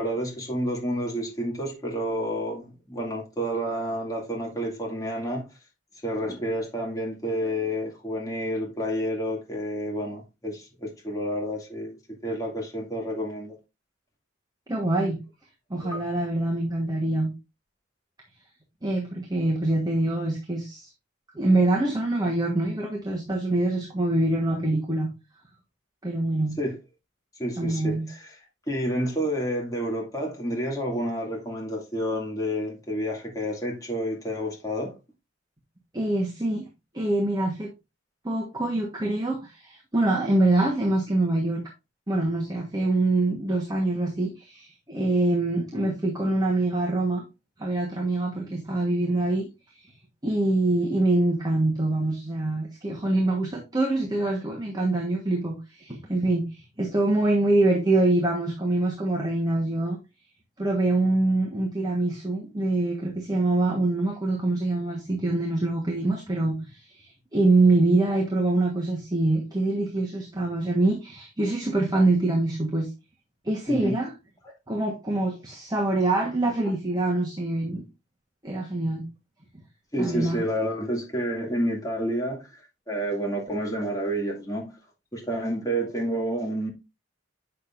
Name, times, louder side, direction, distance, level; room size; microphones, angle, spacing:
voice 1, 0.0-5.5 6.0-13.6 15.8-16.0 26.6-26.8 27.4-28.4 28.7-34.9 73.7-74.0 79.9-82.6 82.9-84.8 85.1-86.7, equal, 15° left, 2.4 m, -29 dB
voice 2, 14.7-15.2 15.7-17.3 18.8-20.9 21.3-25.1 26.0-26.6 27.6-28.1 35.9-36.6 36.9-37.7 38.2-41.6 42.1-47.3 47.6-49.5 49.8-49.9 50.2-60.0 60.6-72.9 73.4-74.1 74.7-77.8 78.4-79.1 80.0-80.4, right 2 dB, 20° right, 1.3 m, -25 dB
8.3 x 6.5 x 2.5 m
head